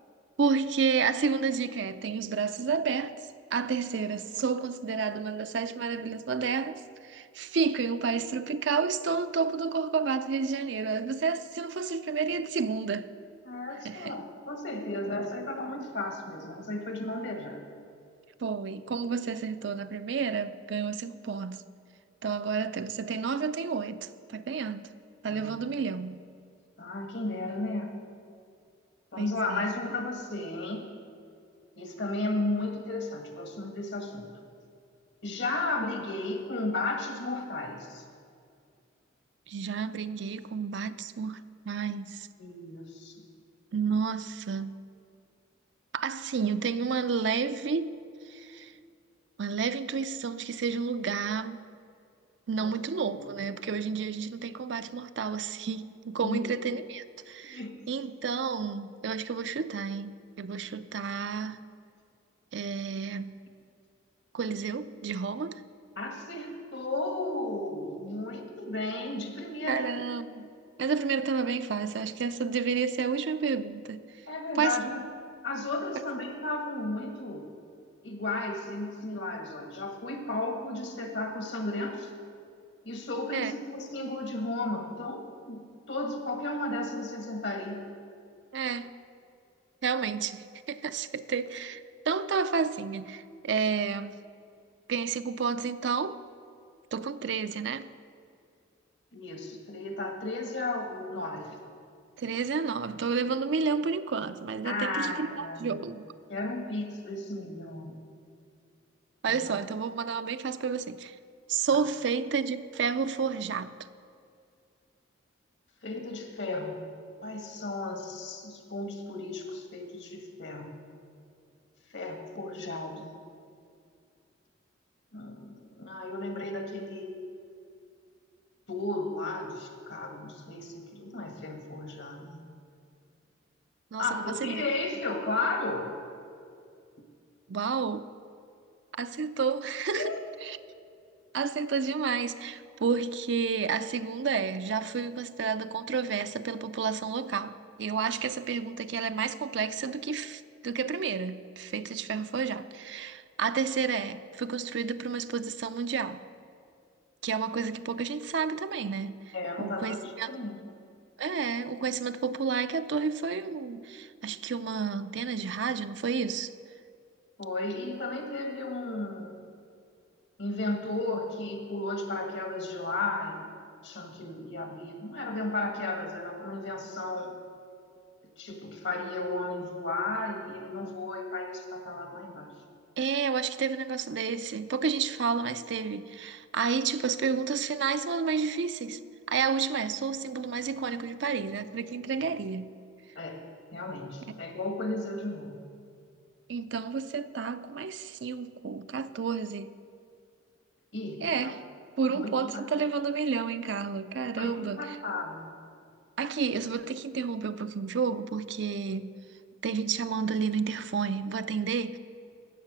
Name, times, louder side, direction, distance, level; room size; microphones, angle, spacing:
voice 1, 0.4-3.2 3.5-13.1 13.8-14.2 18.4-21.6 22.2-24.8 25.2-26.2 29.2-29.7 39.5-41.4 41.7-42.3 43.7-44.8 45.9-48.0 48.3-48.7 49.4-51.6 52.5-61.6 62.5-63.3 64.3-65.6 69.7-70.5 70.8-74.0 74.5-74.8 83.3-83.5 88.5-88.9 89.8-94.2 94.9-96.2 96.9-97.9 102.2-106.1 109.2-111.2 111.5-113.7 133.9-134.6 137.5-138.1 138.9-140.6 141.3-156.2 157.2-160.3 161.2-166.5 183.0-189.0 189.3-192.7 196.5-199.7 201.2-201.6 202.0-205.0 206.2-209.1 209.6-212.0, right 5 dB, 65° right, 0.4 m, -30 dB
voice 2, 13.4-17.6 25.2-25.5 26.8-28.0 29.1-30.9 31.8-34.3 35.2-38.0 42.4-43.1 52.6-52.7 53.1-53.3 56.2-56.5 57.5-57.8 66.0-69.9 74.3-75.0 75.4-77.5 78.0-82.1 82.8-85.6 85.9-87.8 99.1-101.5 104.6-105.8 106.3-108.0 109.2-109.5 115.8-116.9 117.2-120.7 121.9-123.1 125.1-127.1 128.7-132.4 134.0-135.9 139.9-140.2 159.3-160.6 167.4-169.4 170.4-173.5 173.8-177.3 178.4-182.5 193.1-193.3 193.7-195.6 200.9-201.2 201.4-201.5 202.1-202.6 204.4-205.5, left 2 dB, 60° left, 1.7 m, -34 dB
16.0 x 7.4 x 6.2 m
head